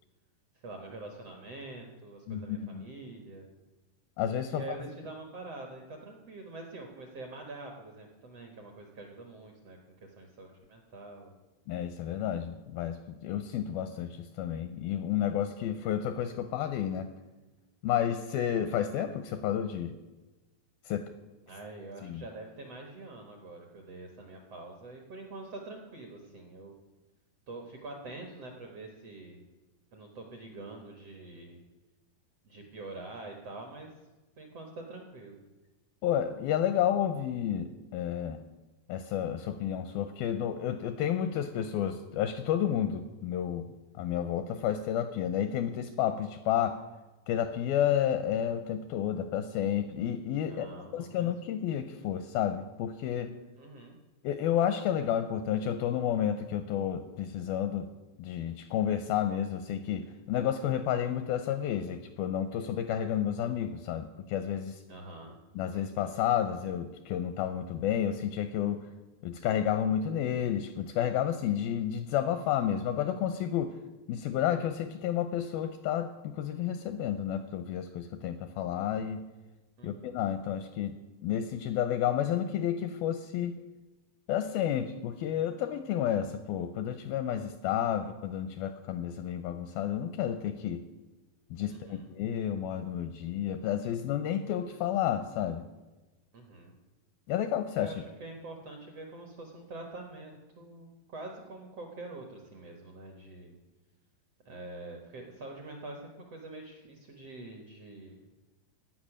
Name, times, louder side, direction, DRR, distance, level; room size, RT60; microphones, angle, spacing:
voice 1, 0.6-3.5 4.5-11.4 21.5-26.7 27.5-29.4 29.9-31.6 32.4-33.9 34.4-35.4 50.5-51.3 53.6-54.0 64.9-65.4 79.8-80.2 91.7-92.1 96.3-96.8 97.8-103.6 104.5-108.2, right 2 dB, 60° right, 3 dB, 1.6 m, -45 dB
voice 2, 2.3-2.8 4.2-4.6 11.7-17.1 17.8-19.9 20.9-21.1 22.0-22.2 36.0-38.4 38.9-43.7 43.9-46.8 47.3-50.7 50.9-53.3 54.2-57.9 58.2-64.8 65.6-68.9 69.2-73.8 74.1-79.3 79.8-80.9 81.2-83.6 84.3-90.9 91.5-95.7 97.3-98.0, left 10 dB, 80° left, 10 dB, 2.2 m, -31 dB
15.5 x 5.7 x 10.0 m, 1.2 s
omnidirectional pair, 4.8 m